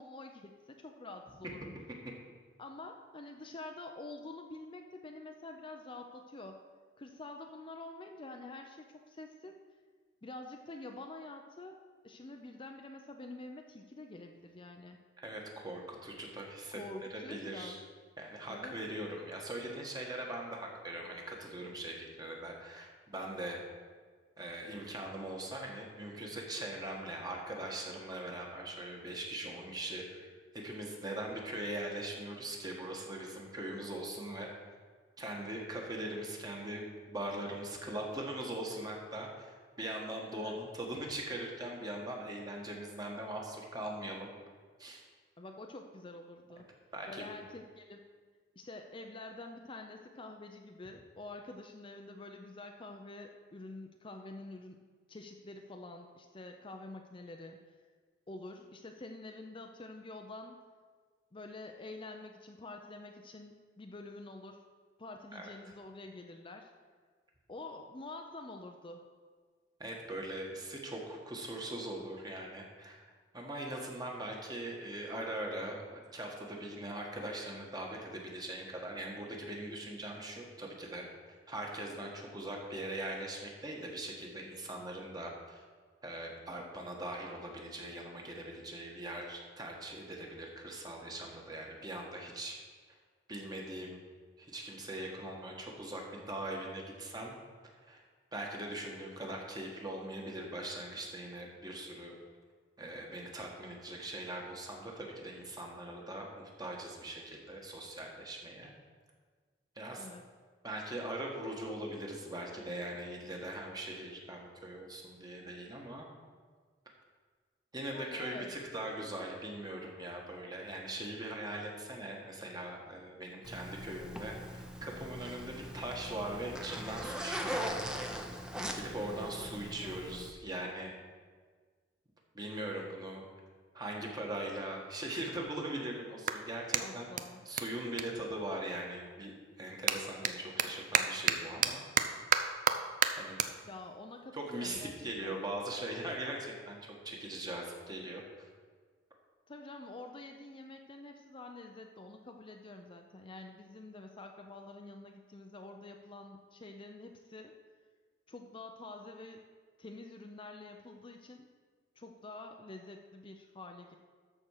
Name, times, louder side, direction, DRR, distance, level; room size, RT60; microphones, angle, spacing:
voice 1, 0.0-1.7 2.6-6.6 7.0-9.6 10.2-15.0 16.7-17.8 18.5-18.7 40.3-40.6 45.4-46.7 47.1-48.0 48.6-54.8 55.1-57.6 58.3-60.6 61.3-64.6 65.0-66.7 67.5-69.1 110.0-110.2 117.9-118.5 129.1-129.5 129.8-130.4 136.8-137.4 143.7-145.4 149.5-157.5 158.3-159.4 159.8-161.5 162.0-164.0, left 2 dB, 30° left, 4 dB, 0.6 m, -48 dB
voice 2, 15.2-16.8 17.1-17.8 18.2-23.6 24.4-34.5 35.2-44.3 44.8-45.1 46.9-47.3 65.3-65.5 69.8-73.0 73.3-81.0 81.5-85.6 86.0-92.6 93.3-94.0 94.4-97.4 97.8-98.0 98.3-102.1 102.8-108.7 109.7-110.1 110.6-116.1 117.7-127.7 128.7-130.9 132.3-133.3 133.7-137.1 137.4-139.3 139.6-141.8 143.2-143.4 144.3-148.5, right 1 dB, 20° right, 0 dB, 1.5 m, -41 dB
Zipper (clothing), 123.4-130.3, equal, 5° right, 0.8 m, -40 dB
Clapping, 135.4-139.0 139.3-145.9, right 7 dB, 50° right, 0.6 m, -34 dB
13.0 x 4.4 x 6.5 m, 1.6 s
head